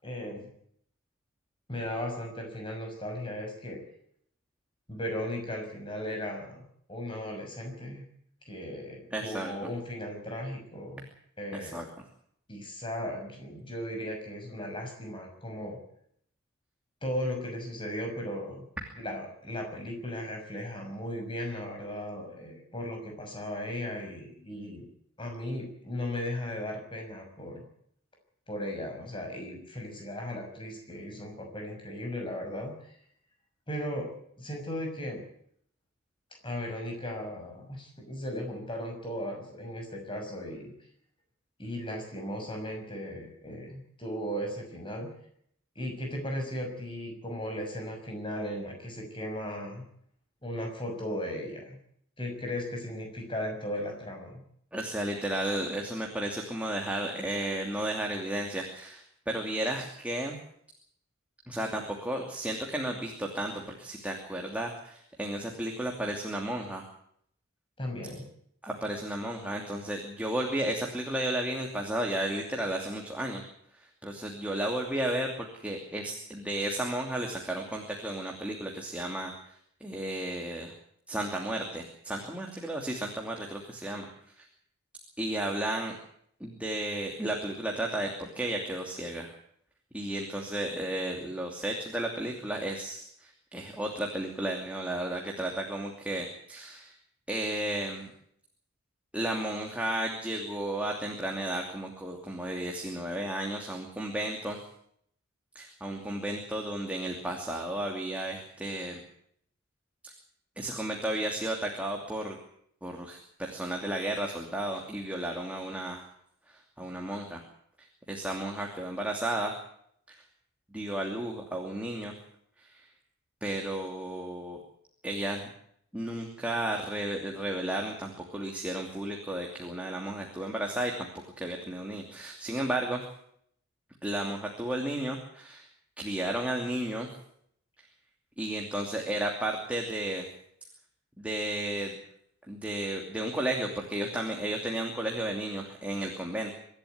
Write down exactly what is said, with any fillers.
eh, me da bastante al final nostalgia es que Verónica al final era una adolescente que tuvo Exacto, un final trágico. eh, exacto. Quizá yo, yo diría que es una lástima como todo lo que le sucedió, pero la, la película refleja muy bien, la verdad, eh, por lo que pasaba ella y, y a mí no me deja de dar pena por, por ella, o sea, y felicidades a la actriz que hizo un papel increíble, la verdad, pero siento de que a Verónica se le juntaron todas en este caso y, y lastimosamente eh, tuvo ese final. ¿Y qué te pareció a ti como la escena final en la que se quema una foto de ella? ¿Qué crees que significa dentro de la trama? O sea, literal, eso me pareció como dejar, eh, no dejar evidencia. Pero vieras que, o sea, tampoco siento que no has visto tanto, porque si te acuerdas, en esa película aparece una monja. También. Aparece una monja. Entonces, yo volví, a- esa película yo la vi en el pasado, ya literal, hace muchos años. Entonces, yo la volví a ver porque es, de esa monja le sacaron contexto en una película que se llama eh, Santa Muerte. Santa Muerte, creo, sí, Santa Muerte, creo que se llama. Y hablan de, la película trata de por qué ella quedó ciega. Y entonces eh, los hechos de la película es, es otra película de miedo, la verdad, que trata como que eh, la monja llegó a temprana edad, como, co- como de diecinueve años, a un convento, a un convento donde en el pasado había este, ese convento había sido atacado por, por personas de la guerra, soldados, y violaron a una, a una monja. Esa monja quedó embarazada, dio a luz a un niño, pero ellas nunca re- revelaron, tampoco lo hicieron público de que una de las monjas estuvo embarazada y tampoco que había tenido un niño. Sin embargo, la monja tuvo el niño, criaron al niño y entonces era parte de, de, de, de un colegio, porque ellos también, ellos tenían un colegio de niños en el convento.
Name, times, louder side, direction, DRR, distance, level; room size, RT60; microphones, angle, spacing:
voice 1, 0.0-0.5 1.7-3.8 4.9-6.6 6.9-8.0 8.5-11.1 11.4-11.8 12.5-15.8 17.0-18.6 19.0-24.9 25.2-27.6 28.5-33.0 33.7-34.1 34.4-35.2 36.4-40.7 41.6-45.1 45.8-49.8 50.4-51.8 52.2-54.4 67.8-68.2, left 1 dB, 25° left, 3 dB, 6.1 m, -36 dB
voice 2, 9.1-9.5 11.5-11.8 54.7-60.4 61.5-66.8 68.6-73.4 74.0-79.3 79.8-80.7 81.1-84.1 84.4-84.5 85.2-85.9 86.4-89.3 89.9-96.9 97.3-98.1 99.1-104.6 105.5-109.0 110.0-110.1 110.6-112.4 112.8-116.1 116.5-117.4 118.1-119.5 120.1-120.2 120.7-122.1 122.6-122.7 123.4-124.6 125.0-125.4 125.9-130.9 131.4-133.0 134.0-135.6 136.0-137.1 138.4-140.2 141.2-142.0 142.5-146.5, right 1 dB, 5° right, 0 dB, 2.7 m, -33 dB
25.0 x 12.0 x 9.6 m, 0.67 s
head